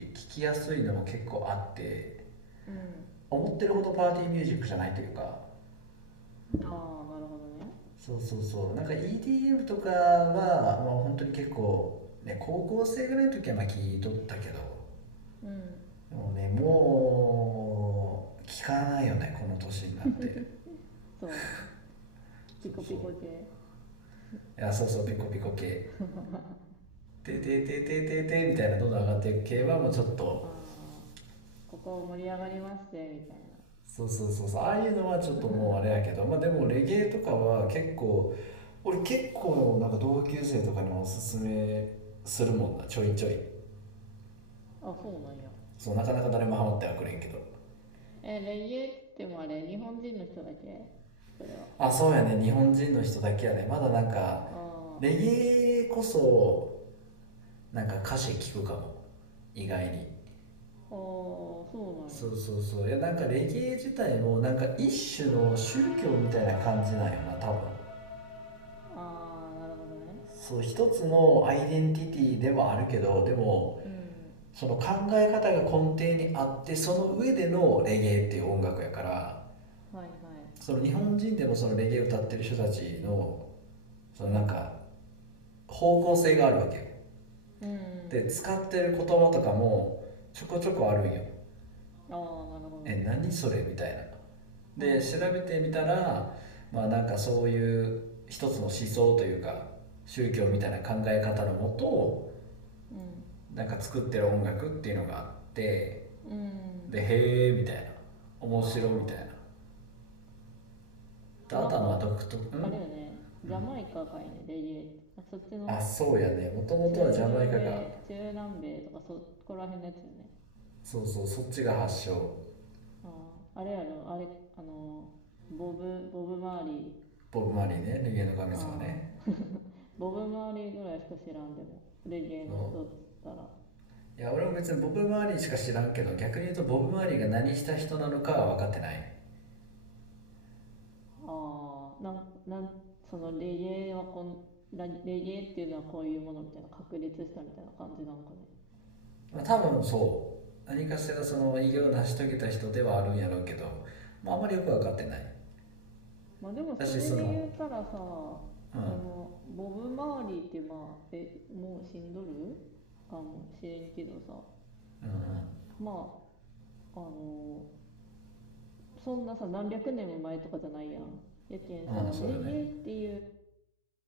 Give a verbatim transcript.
聞きやすいのも結構あって、うん、思ってるほどパーティーミュージックじゃないというか。ああ、なるほどね。そうそうそう、なんか イーディーエム とかは、まあ、本当に結構、ね、高校生ぐらいの時はまあ聞いとったけど、うん、でもね、もう聞かないよね、この年になってそうピコピコ系。いや、そうそう、ピコピコ系ててててててみたいな、どんどん上がっていく系はもうちょっと、ここ盛り上がりましてみたいな。そうそうそうそう、ああいうのはちょっともうあれやけど、まあでもレゲエとかは結構、俺結構なんか同級生とかにおすすめするもんな、ちょいちょい。あ、そうなんや。そう、なかなか誰もハマってはくれんけど。え、レゲエってもあれ、日本人の人だけ？それは。あ、そうやね、日本人の人だけやね。まだなんか、レゲエこそ、なんか歌詞聞くかも、意外に。ああ、そうなんや。そうそうそう、いや、なんかレゲエ自体もなんか一種の宗教みたいな感じなんよな、多分。ああ、なるほどね。そう、一つのアイデンティティではあるけど、でも、うん、その考え方が根底にあって、その上でのレゲエっていう音楽やから、はいはい、その日本人でもそのレゲエ歌ってる人たちのそのなんか方向性があるわけよ。うん、で使ってる言葉とかもちょこちょこあるんよ。ああ、なるほど。え、何それみたいな。で調べてみたら、まあなんかそういう一つの思想というか宗教みたいな考え方のもと、うん、なんか作ってる音楽っていうのがあって、うん、でへえみたいな、面白みたいな。あとはまあ独特、あれよね、ジャマイカかいね、レゲエ。あ、そっちの。あ、そうやね、もともとはジャマイカが。中南米とかそこら辺のやつよね。そうそう、そっちが発祥。ああ、あれやろ、あれ、あの、ボブ、ボブ・マーリー。ボブ・マーリーね、レゲエの神様ね。ボブ・マーリーぐらいしか知らんでも、レゲエの人だったら。いや、俺も別にボブ・マーリーしか知らんけど、逆に言うとボブ・マーリーが何した人なのかは分かってない。ああ、なん、なん、そのレゲエはこん、レゲエっていうのはこういうものみたいな、確立したみたいな感じなのかね。まあ多分そう、何かしらその偉業を成し遂げた人ではあるんやろうけど、まあ、あんまりよく分かってない。まあでもそれで言ったらさ、うん、あのボブ・マーリーってまあえもう死んどるかもしれんけどさ、うん、まああのそんなさ何百年も前とかじゃないやん。やけんさ、レゲエっていう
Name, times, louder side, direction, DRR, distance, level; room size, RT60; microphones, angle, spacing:
voice 1, 0.0-2.1 3.3-5.3 8.1-11.8 12.2-14.7 16.1-18.2 18.5-20.1 21.3-21.6 22.9-23.0 24.6-25.8 27.2-30.4 34.0-38.6 38.8-41.8 42.2-43.4 45.8-47.4 51.8-54.4 55.0-56.6 57.7-58.9 59.5-60.0 62.1-67.7 70.4-73.7 74.6-79.3 80.6-83.3 84.2-84.7 85.7-86.8 88.1-89.9 90.3-91.2 92.8-94.0 94.8-97.9 98.3-99.6 100.1-102.1 103.5-105.2 105.6-105.9 106.9-107.8 108.4-109.2 111.5-112.7 113.4-113.6 115.7-117.8 120.9-122.3 127.3-129.0 132.5-132.7 134.2-139.0 149.3-150.2 150.7-153.8 154.2-155.2 156.8-157.3 158.7-159.0 165.0-165.4 171.9-172.5, right 2 dB, 35° right, 0 dB, 7.8 m, -28 dB
voice 2, 2.7-3.1 6.5-7.7 14.3-14.5 15.4-15.8 20.0-20.8 21.2-21.7 22.6-23.5 24.3-24.4 25.1-25.2 25.9-26.6 27.3-27.5 29.5-30.0 30.4-31.0 31.7-33.6 35.5-35.9 44.8-45.5 48.2-50.9 51.4-51.7 54.5-55.0 60.9-62.4 68.9-70.2 73.8-74.3 79.9-80.5 84.2-84.6 87.6-88.4 92.1-93.0 94.8-95.2 100.4-100.7 102.9-103.2 106.2-106.9 108.6-109.2 111.5-112.0 112.6-114.9 115.2-115.8 116.9-119.2 119.5-120.2 123.0-124.3 124.6-125.1 125.5-126.9 128.5-131.8 132.0-132.9 133.2-133.5 141.2-142.8 143.0-144.4 144.7-148.4 156.4-158.4 158.9-162.6 163.1-164.4 165.8-166.1 166.9-167.6 169.0-171.2 171.5-173.2, right 2 dB, 10° right, 0 dB, 2.1 m, -40 dB
sound 1, 65.3-73.0, left 5 dB, 15° left, 5.9 m, -46 dB
21.5 x 15.5 x 3.7 m, 0.80 s
hypercardioid pair, 110°, 0 cm